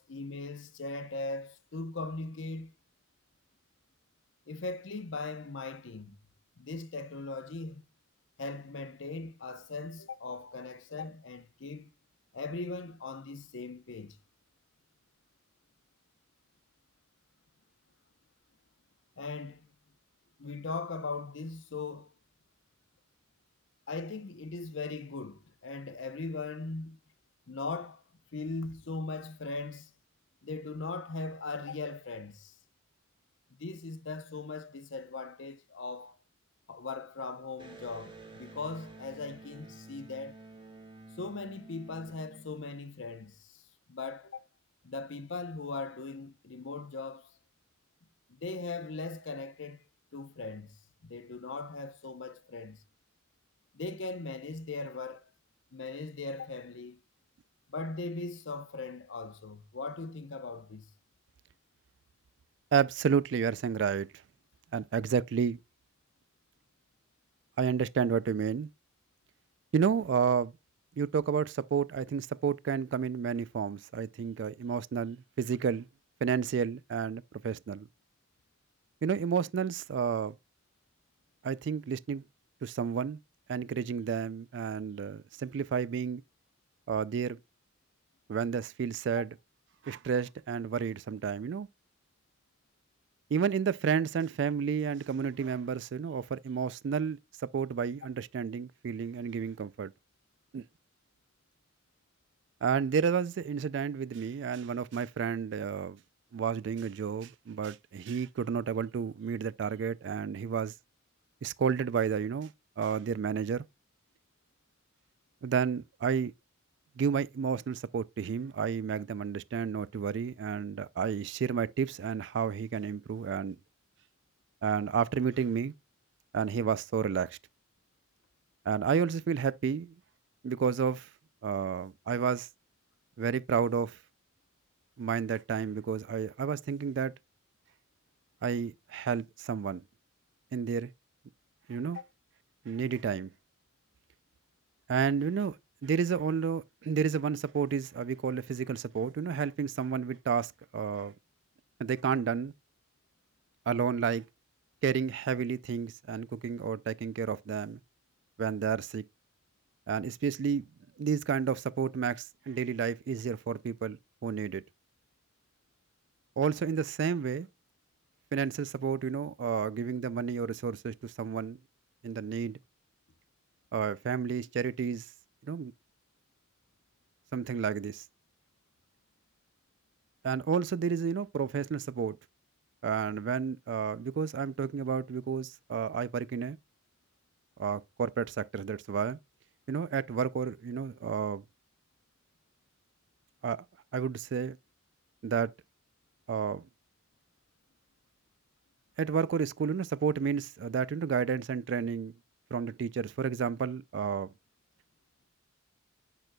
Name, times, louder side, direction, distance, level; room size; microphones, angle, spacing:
voice 1, 0.0-2.7 4.5-6.2 6.6-7.8 8.4-11.9 12.3-14.2 19.2-19.7 20.4-22.1 23.9-27.0 27.5-28.0 28.3-29.9 30.4-32.6 33.6-36.2 36.7-40.4 41.2-43.6 43.9-44.4 44.8-47.3 48.3-49.8 50.1-50.8 51.0-52.8 53.7-55.3 55.7-57.0 57.7-60.9 141.9-142.0, left 3 dB, 75° left, 0.7 m, -39 dB
Electric guitar, 37.6-43.0, right 2 dB, 25° right, 2.1 m, -51 dB
voice 2, 62.7-64.1 64.7-65.6 67.6-68.7 69.7-70.5 71.0-75.9 76.2-77.9 79.0-80.3 81.4-82.2 82.6-83.2 83.5-86.2 86.9-87.4 88.3-89.3 89.8-91.7 93.3-99.9 100.5-100.6 102.6-106.0 106.3-110.7 111.4-112.5 112.8-113.6 115.4-116.3 117.0-123.6 124.6-125.7 126.3-127.4 128.7-129.9 130.4-131.1 131.4-132.5 133.2-134.0 135.0-137.1 138.4-139.8 140.5-140.9 141.7-142.0 142.7-143.3 144.9-145.6 145.8-151.1 151.8-152.5 153.7-154.2 154.8-157.8 158.4-159.0 159.9-160.6 161.0-164.6 166.4-167.5 168.3-171.6 172.0-172.6 173.7-175.1 175.5-175.7 177.3-178.0 180.2-182.2 182.8-186.6 187.6-189.2 189.7-191.4 193.4-193.6 193.9-194.6 195.2-195.5 196.3-196.7 199.0-202.1 202.5-204.3, right 6 dB, 65° right, 0.3 m, -31 dB
8.9 x 6.1 x 2.2 m
head